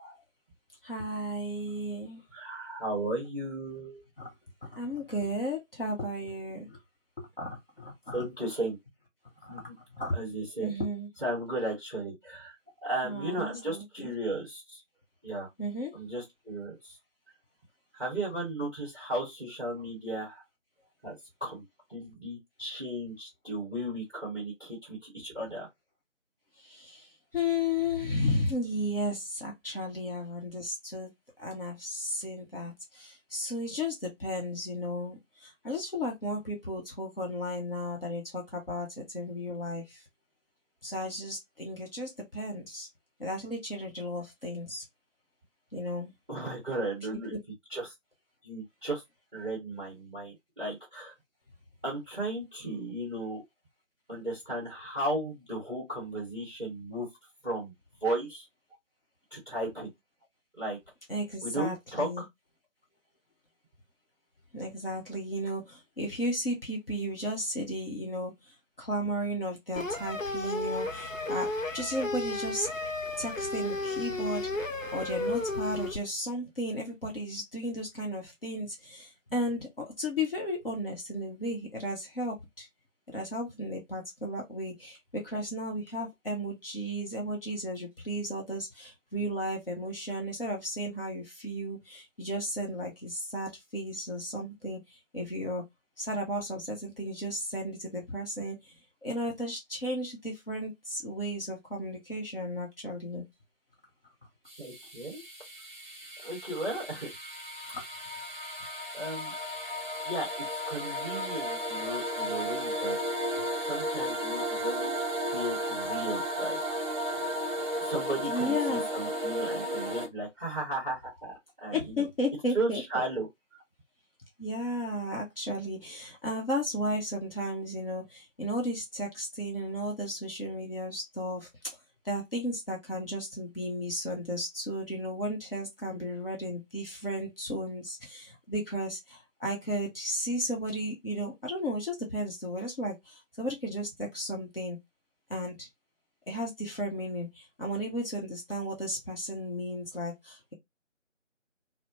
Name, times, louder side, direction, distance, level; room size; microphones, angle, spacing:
voice 1, 0.8-2.2 4.2-4.3 4.7-6.8 7.4-8.2 9.4-9.6 10.0-10.2 10.6-11.1 13.0-14.1 15.6-15.9 26.6-31.1 31.4-40.0 40.8-42.9 43.2-44.8 45.7-46.1 47.3-47.4 61.1-62.2 64.5-68.3 68.8-71.5 71.7-72.7 73.2-74.5 74.9-79.7 80.0-82.7 83.1-94.8 95.1-95.6 96.0-98.6 99.0-103.3 107.7-107.8 118.3-118.9 121.7-123.0 124.4-131.5 132.0-144.8 145.3-145.7 146.3-150.5, equal, 45° left, 0.8 m, -34 dB
voice 2, 2.3-4.0 8.1-8.8 9.5-9.6 10.1-10.7 11.2-14.8 15.2-15.5 15.9-17.0 17.9-20.4 21.0-21.6 21.9-25.7 46.3-47.3 47.7-47.9 48.4-49.0 49.3-51.1 51.8-53.4 54.1-57.1 57.4-57.7 58.0-58.5 59.3-59.9 60.6-60.8 61.4-62.3 104.6-105.2 106.2-107.1 108.9-109.3 110.0-113.0 113.6-115.0 115.3-116.6 117.8-121.3 121.6-122.0 122.5-123.3 123.5-123.6, right 1 dB, 5° left, 1.1 m, -35 dB
sound 1, 69.8-76.0, left 2 dB, 85° left, 0.8 m, -33 dB
sound 2, 104.5-120.1, equal, 40° right, 0.7 m, -34 dB
2.4 x 2.1 x 3.0 m
figure-of-eight pair, 160°, 38 cm